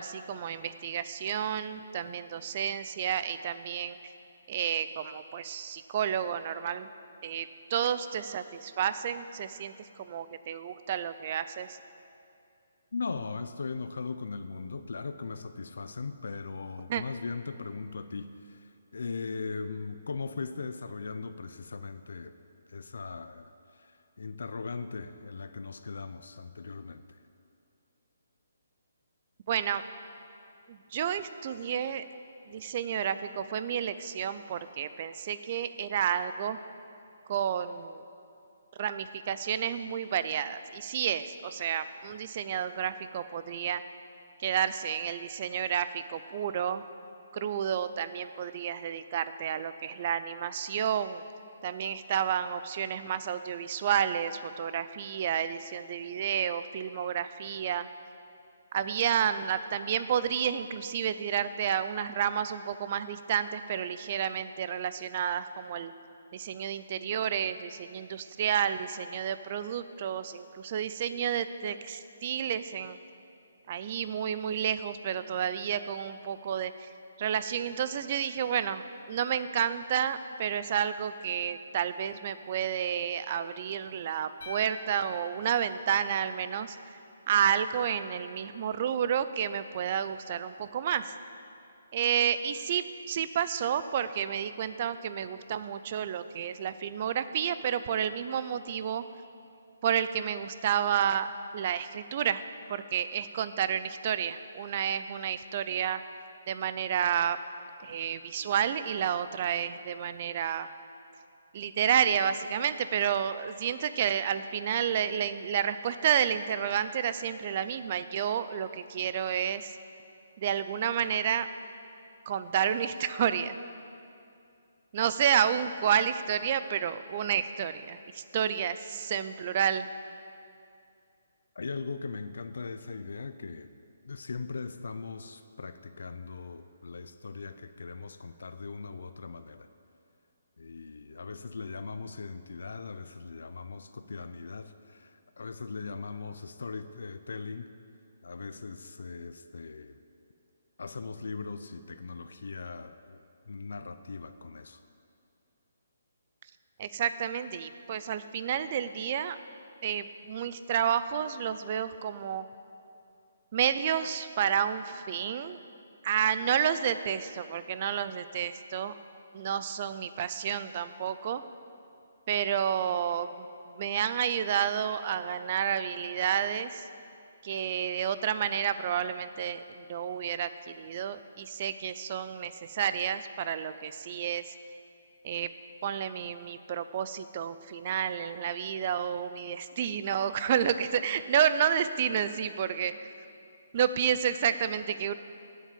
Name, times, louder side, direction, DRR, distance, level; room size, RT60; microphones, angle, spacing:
voice 1, 0.0-4.0 4.5-6.9 7.2-9.7 10.0-11.8 16.9-17.0 29.5-29.8 30.7-32.0 32.5-36.6 37.3-38.0 38.8-43.8 44.4-46.9 47.3-51.2 51.6-57.9 58.7-65.9 66.3-73.0 73.7-76.9 77.2-78.8 79.1-86.8 87.3-91.1 91.9-99.0 99.8-101.3 101.5-102.4 102.7-106.0 106.5-107.4 107.8-110.7 111.5-119.8 120.4-121.5 122.3-123.5 124.9-129.9 156.8-159.4 159.8-162.5 163.5-165.6 166.0-169.0 169.3-171.4 172.3-173.5 173.7-176.9 177.4-184.5 185.2-185.5 185.8-193.1 193.7-195.1, right 9 dB, 25° right, 13 dB, 0.3 m, -30 dB
voice 2, 12.9-22.3 22.7-27.2 131.6-133.7 134.0-139.7 140.6-147.7 148.2-150.0 150.8-153.2 153.5-154.8, left 4 dB, 70° left, 11 dB, 0.5 m, -39 dB
sound 1, 84.4-86.7, left 1 dB, 45° left, 1.6 m, -46 dB
9.2 x 7.4 x 8.3 m, 2.5 s
hypercardioid pair, 175°, 0 cm